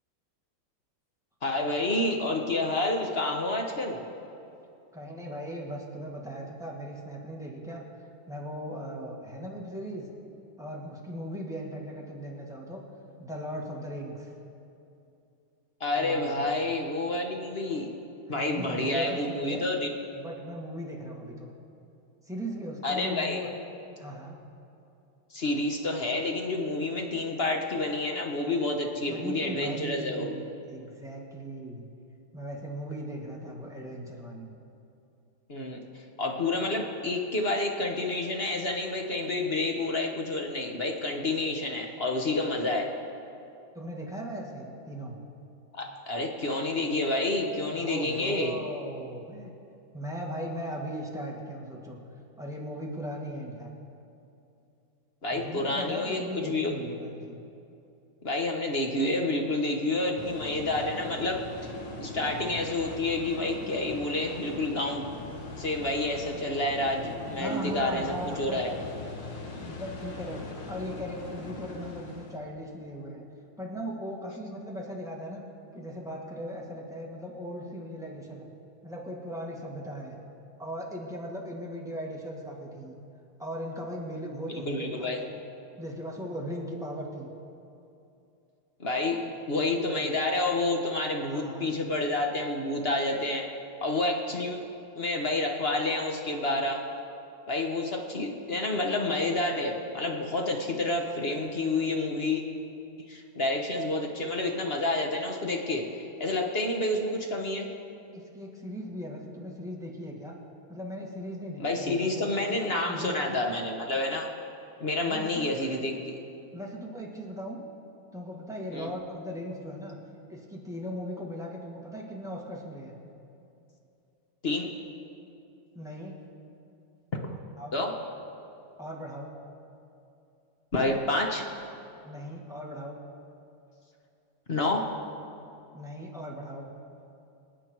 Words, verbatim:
हाय भाई, और क्या हाल? कुछ काम हो आजकल? कहीं नहीं भाई, बस तुम्हें बताया तो था। मेरी स्नैप नहीं देखी क्या? मैं वो अ, है ना वेब सीरीज, और उसकी मूवी भी इनफैक्ट अगर तुम देखना चाहो तो, the Lord's of the rings. अरे भाई, वो वाली मूवी। भाई नहीं, बढ़िया वो है वो वैसी नहीं मूवी है, तो दे- बट मैं मूवी देख रहा हूँ अभी तो। सीरीज भी है उसकी अरे वो भाई, वो हाँ हाँ। सीरीज तो है लेकिन जो मूवी में तीन पार्ट की बनी है ना, वो भी बहुत अच्छी है। पूरी वही भाई, एडवेंचरस है वो। Exactly exactly. मैं वैसे मूवी देख रहा था, वो एडवेंचर वाली। हम्म। और पूरा मतलब एक के बाद एक कंटिन्यूएशन है। ऐसा नहीं भाई कहीं पे ब्रेक हो रहा है कुछ, और नहीं भाई, कंटिन्यूएशन है और उसी का मजा है। तुमने देखा है वैसे तीनों? अ- अरे क्यों नहीं देखी है भाई, क्यों नहीं देखेंगे। ओहो, मैं मैं भाई मैं अभी स्टार्ट किया हूँ, सोचो। और ये मूवी पुरानी है इनफैक्ट। भाई मुझे तो लग पुरानी रहा हो है कि या तुमने कुछ भी देखी हो, हुई है वैसे। भाई हमने देखी हुई है, बिल्कुल देखी हुई है, और इतनी मजेदार है ना। मतलब स्टार्टिंग ऐसे होती है कि भाई क्या ही बोले, बिल्कुल गांव से भाई ऐसा चल रहा है, राज हाँ महल दिखा हाँ, रहे हैं, सब कुछ हो रहा और है। मतलब ठीक कह रहे हो। और ये कैरेक्टर्स भी थोड़े मतलब जैसे चाइल्डिश लिए हुए हैं। बट ना वो वो काफी मतलब ऐसा दिखाता है ना, कि जैसे बात करें ऐसा लगता है मतलब ओल्ड सिविलाइजेशन है। मतलब कोई पुरानी सभ्यता है। और इनके मतलब इनमें भी डिवाइडेशंस काफी थी। और इनका भाई मिल वो जो बिल्कुल लीडर बिल्कुल था भाई। जिसके जिसके पास वो रिंग की पावर थी। भाई वही तो मजेदार है, और वो तुम्हारे हाँ भूत हाँ। पीछे पड़ जाते हैं, वो भूत आ जाते हैं। और वो एक्चुअली में भाई रखवाले हैं उसके बारह। भाई वो सब चीज है ना, मतलब मजेदार है। मतलब बहुत अच्छी तरह फ्रेम की हुई है मूवी। डायरेक्शंस बहुत अच्छे हैं, मतलब इतना मजा आ जाता है ना उसको देख के। ऐसा लगता ही नहीं भाई उसमें कुछ कमी है। इसकी एक सीरीज भी है, वैसे तुमने सीरीज देखी है क्या? मतलब मैंने सीरीज नहीं देखी, भाई देखा सीरीज तो तो है मैंने लेकिन नाम सीरीज। सुना था, मैंने मतलब है ना, मेरा मन नहीं वैसे किया सीरीज देख के। वैसे तुमको एक चीज बताऊं। तुमको पता है ये हम्म। लॉर्ड ऑफ द रिंग्स जो है ना, इसकी तीनों मूवी को मिला के तुमको पता है कितने ऑस्कर्स मिले हैं? तीन? नहीं। और तो बढ़ाओ। और बढ़ाओ। भाई पांच? नहीं, और बढ़ाओ। नौ? नहीं, और बढ़ाओ।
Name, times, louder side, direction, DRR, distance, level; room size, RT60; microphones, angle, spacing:
voice 1, 1.4-4.0 15.8-17.9 18.3-19.9 22.8-23.4 25.3-30.3 35.5-35.8 36.2-42.9 45.8-48.5 55.2-56.7 58.2-61.4 62.0-65.0 65.6-68.7 84.7-85.2 88.8-89.2 89.5-93.5 93.8-94.6 94.9-96.8 97.5-102.4 103.1-105.8 106.2-107.7 111.6-114.3 114.8-116.1 118.7-118.9 124.4-124.7 127.7-127.9 130.7-131.5 134.5-134.9, left 2 dB, 35° left, 1 dB, 1.1 m, -29 dB
voice 2, 4.9-7.9 8.3-10.1 10.6-12.8 13.2-14.3 15.9-16.6 18.3-19.6 20.1-21.5 22.3-23.5 24.0-24.4 29.0-31.8 32.3-34.5 43.7-45.2 47.7-49.5 49.9-52.0 52.4-53.7 55.3-57.4 67.4-68.8 69.6-73.3 73.6-75.4 75.7-78.5 78.8-80.2 80.6-83.0 83.4-85.3 85.8-87.3 89.5-90.0 91.3-91.7 108.1-110.4 110.7-112.4 112.9-113.2 115.0-115.5 116.5-117.6 118.1-120.0 120.3-123.0 125.7-126.2 127.6-127.8 128.8-129.3 132.0-133.0 135.7-136.7, equal, ahead, -2 dB, 1.7 m, -38 dB
sound 1, 60.2-72.4, left 3 dB, 60° left, 2.1 m, -41 dB
26.5 x 8.9 x 4.6 m, 2.7 s
omnidirectional pair, 2.3 m